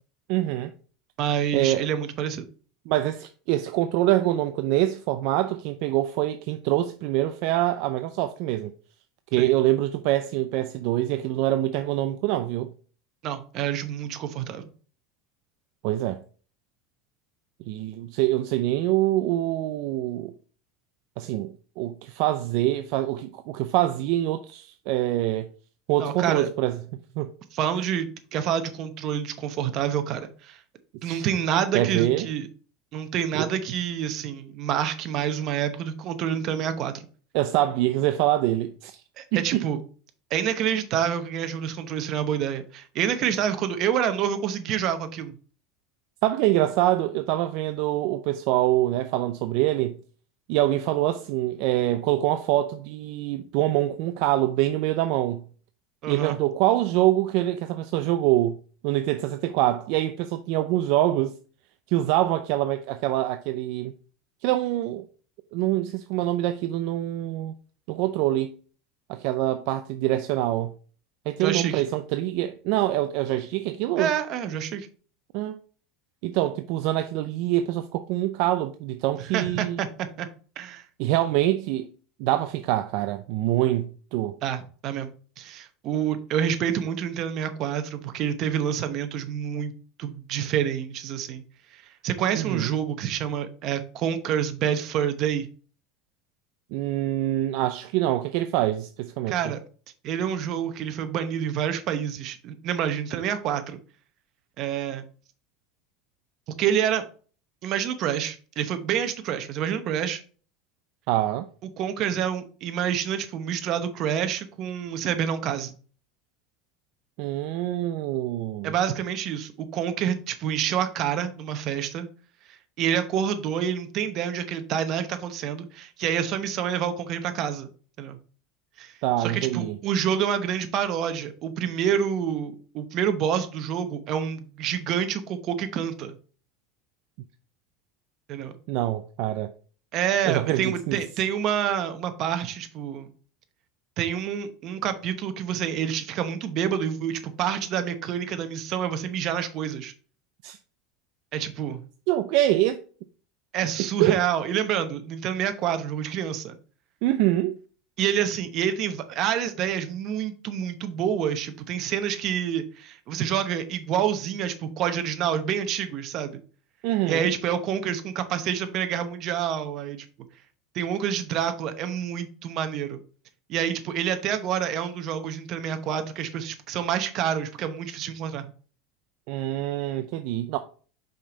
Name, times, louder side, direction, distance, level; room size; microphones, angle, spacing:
voice 1, 0.3-0.7 1.5-1.9 2.9-8.7 9.3-12.7 15.8-16.2 17.7-20.3 21.2-25.5 25.9-26.8 27.2-27.3 31.0-31.3 31.7-32.3 33.3-33.5 37.3-39.0 39.3-39.7 46.2-50.0 50.5-55.4 56.1-58.6 58.8-61.3 61.9-63.9 64.4-65.1 65.5-67.5 67.9-68.5 69.1-70.7 71.3-74.1 75.3-75.6 76.2-79.8 81.0-81.9 82.2-84.3 92.3-92.8 96.7-99.4 111.1-111.5 117.2-118.7 129.0-129.8 138.7-139.5 140.3-141.0 150.4-150.6 152.1-152.8 154.0-154.2 157.0-157.6 166.8-167.3 179.3-180.6, right 15 dB, 60° right, 0.4 m, -25 dB
voice 2, 1.2-2.4 9.4-9.5 13.2-14.6 26.0-26.5 27.5-30.6 31.0-32.5 32.9-36.9 39.2-39.8 40.3-45.3 56.0-56.4 71.4-71.8 74.0-74.9 79.3-80.3 80.6-80.8 84.4-85.1 85.4-89.7 90.0-91.4 91.7-95.5 99.3-99.6 100.0-103.8 104.6-105.1 106.6-107.0 107.6-110.2 111.8-115.7 118.6-122.1 122.5-127.7 128.0-128.2 128.8-128.9 129.2-136.2 138.3-138.5 139.9-143.1 144.0-149.9 151.3-151.9 153.5-156.6 158.0-166.4 167.1-170.0 170.7-173.0 173.5-178.5, right 9 dB, 45° right, 0.9 m, -27 dB
5.4 x 5.1 x 3.9 m
supercardioid pair, 145°, 0 cm